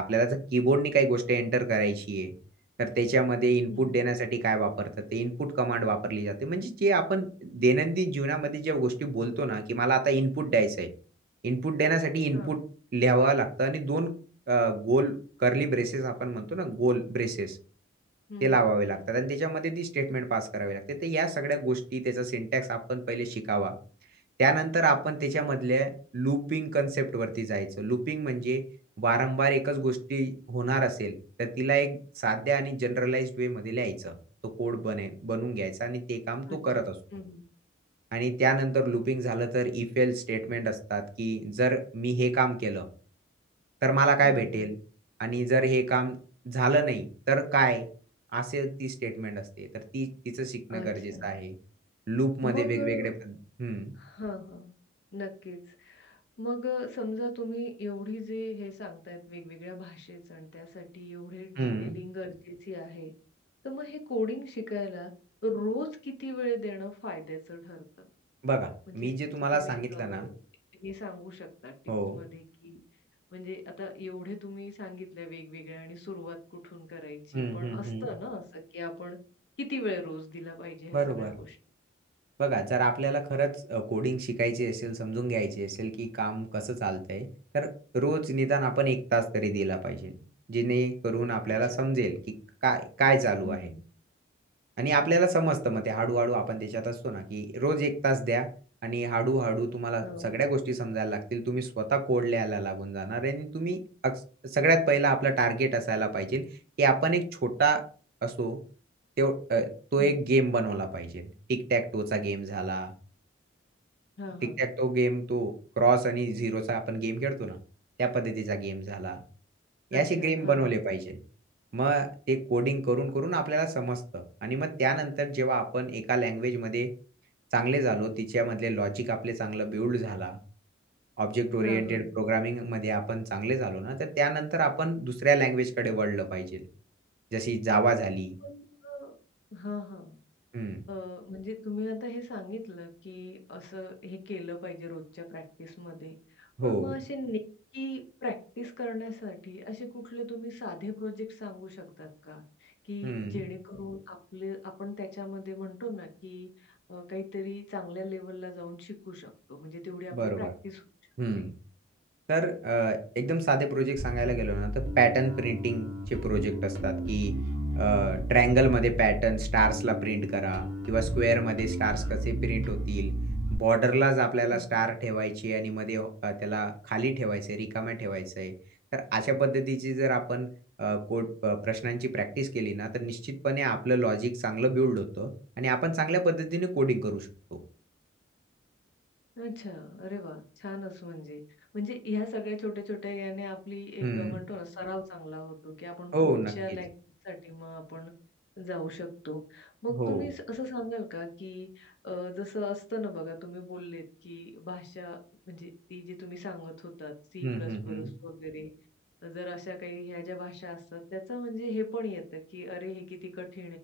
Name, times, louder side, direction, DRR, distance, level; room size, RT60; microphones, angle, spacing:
voice 1, 0.0-2.3 2.8-10.9 11.4-12.6 12.9-14.2 14.5-17.6 18.4-23.8 24.4-28.6 29.0-32.0 32.2-34.1 34.4-36.9 38.1-42.9 43.8-44.8 45.2-46.2 46.4-47.9 48.3-51.5 52.1-53.9 61.6-62.0 68.4-70.3 71.9-72.2 77.3-78.1 80.9-81.3 82.4-87.3 87.5-90.1 90.5-92.4 92.6-93.7 94.8-98.5 98.8-104.2 104.5-106.4 106.8-107.9 108.2-108.6 109.2-112.9 114.4-117.6 118.0-119.2 119.9-121.2 121.7-126.9 127.5-130.4 131.2-136.6 137.3-138.4 140.5-140.8 146.6-146.9 153.0-153.4 160.1-160.5 161.2-161.5 162.3-167.4 167.8-173.1 173.5-178.5 178.9-180.5 180.8-185.3 185.6-187.6 194.0-194.4 196.1-196.5 200.0-200.3 207.4-208.1, right 3 dB, 50° right, 6 dB, 0.4 m, -27 dB
voice 2, 3.7-4.0 12.3-12.5 18.3-19.1 36.5-37.4 44.2-44.7 50.7-51.3 52.4-53.1 53.9-54.7 55.1-63.1 63.6-65.1 65.4-68.1 68.9-69.1 69.5-70.4 70.7-72.8 73.3-79.2 79.6-81.6 91.5-91.9 93.4-93.8 100.0-100.3 110.0-110.3 114.2-114.6 119.9-120.8 131.6-132.1 138.4-139.1 139.5-140.2 140.9-147.4 147.7-160.8 161.4-161.5 174.5-174.6 189.4-191.4 191.7-196.9 197.2-198.1 198.6-205.2 205.5-208.7 209.2-213.8, left 1 dB, 55° left, 4 dB, 0.5 m, -38 dB
Bass guitar, 164.0-173.6, right 1 dB, 75° right, 0.7 m, -33 dB
3.1 x 2.5 x 2.6 m, 0.39 s
head